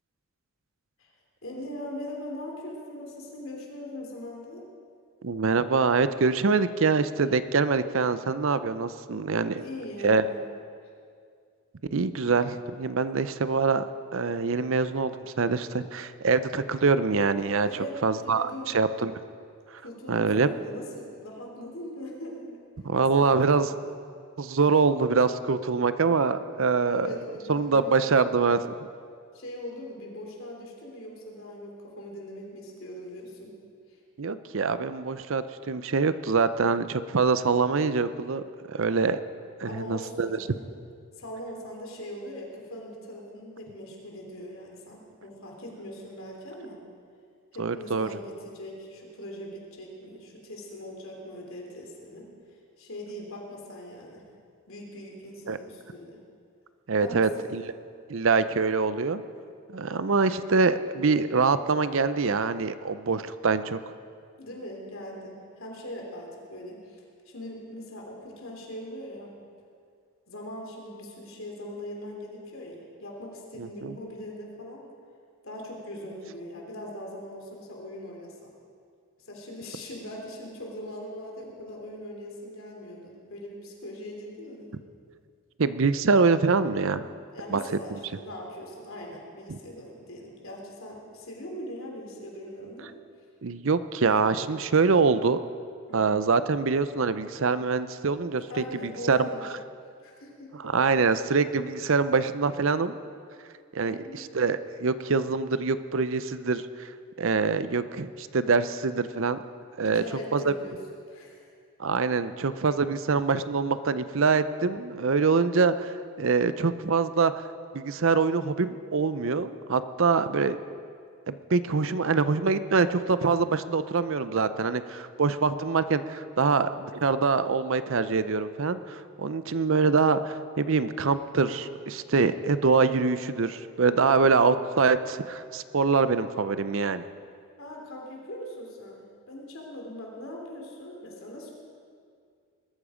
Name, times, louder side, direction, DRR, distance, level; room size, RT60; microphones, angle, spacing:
voice 1, 1.4-4.6 9.6-10.4 13.0-13.2 17.7-18.0 18.2-18.7 19.8-22.5 23.0-23.8 26.6-28.2 29.3-33.5 39.6-40.7 41.2-46.8 47.5-52.3 52.8-54.2 54.7-56.2 57.0-57.5 64.4-69.3 70.3-74.8 75.4-78.5 79.2-84.7 87.3-92.9 95.9-96.2 98.5-99.4 100.0-100.7 103.8-104.2 109.8-110.8 111.0-111.4 137.6-141.5, left 1 dB, 65° left, 0 dB, 3.3 m, -41 dB
voice 2, 5.2-9.6 10.0-10.3 11.9-19.1 20.1-20.5 22.8-23.7 24.4-27.1 27.5-28.8 34.2-39.2 39.6-40.4 47.6-48.1 55.5-55.6 56.9-57.6 58.1-59.2 59.7-63.8 73.6-73.9 85.6-87.0 87.5-87.6 89.5-89.6 93.4-95.4 95.9-99.3 100.5-102.9 103.7-106.9 107.2-109.4 109.8-110.0 110.3-110.5 111.8-117.5 117.7-120.6 121.3-137.0, right 4 dB, 60° right, 13 dB, 0.6 m, -24 dB
21.0 x 13.5 x 5.0 m, 2.2 s
head